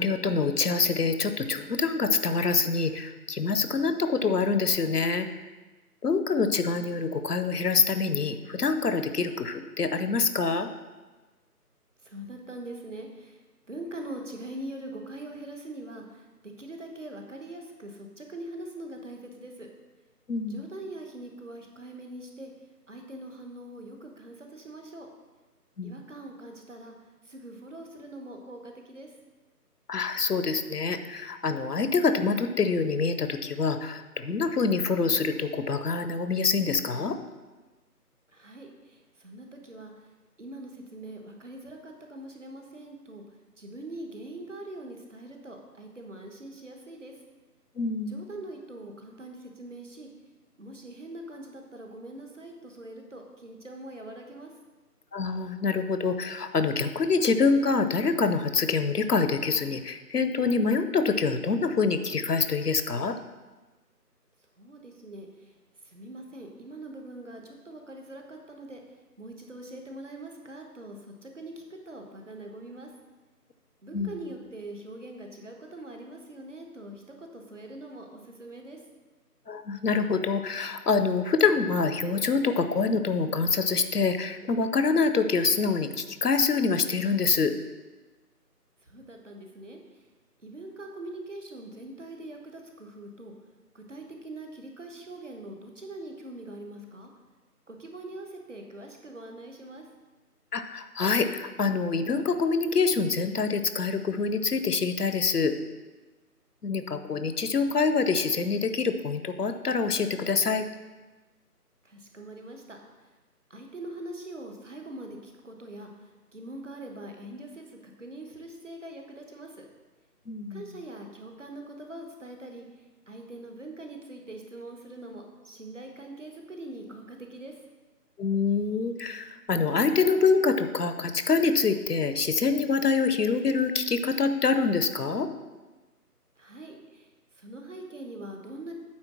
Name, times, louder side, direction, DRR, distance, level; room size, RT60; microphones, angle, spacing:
voice 1, 0.0-5.3 6.0-10.7 20.3-20.6 25.8-25.9 29.9-37.2 47.8-48.2 55.1-63.2 73.9-74.2 79.5-87.5 100.5-105.5 106.6-110.6 120.3-120.6 128.2-135.3, left 4 dB, 70° left, 10 dB, 0.8 m, -26 dB
voice 2, 12.0-13.4 13.7-16.2 16.6-19.7 20.5-22.5 22.9-25.1 25.8-26.9 27.2-29.1 38.3-39.9 40.4-43.2 43.6-47.2 48.1-50.1 50.6-54.5 64.6-65.6 65.8-68.8 69.2-72.9 73.8-78.8 88.8-90.0 90.4-93.3 93.7-97.1 97.7-99.8 111.8-112.8 113.5-119.6 120.5-127.6 136.4-138.7, right 1 dB, 50° right, 3 dB, 1.2 m, -43 dB
8.7 x 3.9 x 6.0 m, 1.2 s
figure-of-eight pair, 170°, 48 cm